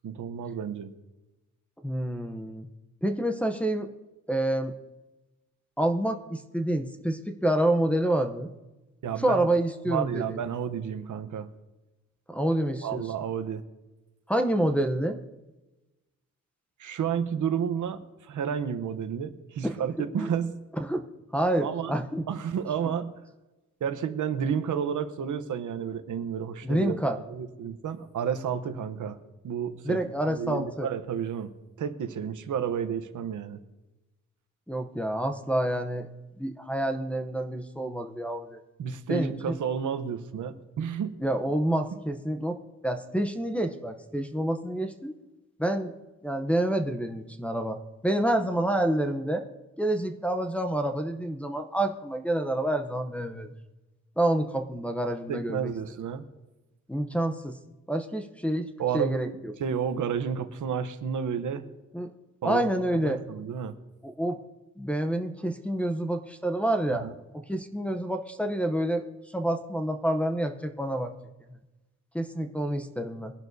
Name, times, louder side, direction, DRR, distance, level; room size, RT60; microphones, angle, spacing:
voice 1, 0.0-0.9 9.0-9.5 9.8-11.5 12.8-13.6 16.8-18.0 18.3-20.6 21.6-21.9 22.3-23.1 23.8-27.0 27.3-33.6 38.8-41.2 55.3-56.2 58.8-61.6 62.4-62.7 63.0-63.7 67.0-67.1, right 7 dB, 80° right, 10 dB, 0.9 m, -31 dB
voice 2, 1.8-2.7 3.0-3.9 4.3-4.7 5.8-8.5 9.2-10.4 12.3-13.0 14.3-15.2 19.6-19.8 20.2-20.3 20.8-21.0 21.3-22.2 26.6-27.2 29.8-30.9 34.7-36.1 36.4-38.6 39.1-39.5 41.2-42.6 42.8-45.2 45.6-45.9 46.2-47.8 48.0-49.4 49.8-53.5 54.2-55.7 56.9-57.5 57.9-58.7 58.9-59.5 61.9-62.1 62.4-63.2 64.0-64.4 64.8-67.0 67.3-69.0 69.3-71.1 72.1-73.3, right 1 dB, 5° left, 3 dB, 0.7 m, -28 dB
22.0 x 11.0 x 2.7 m, 1.1 s
wide cardioid pair, 155°, 30 cm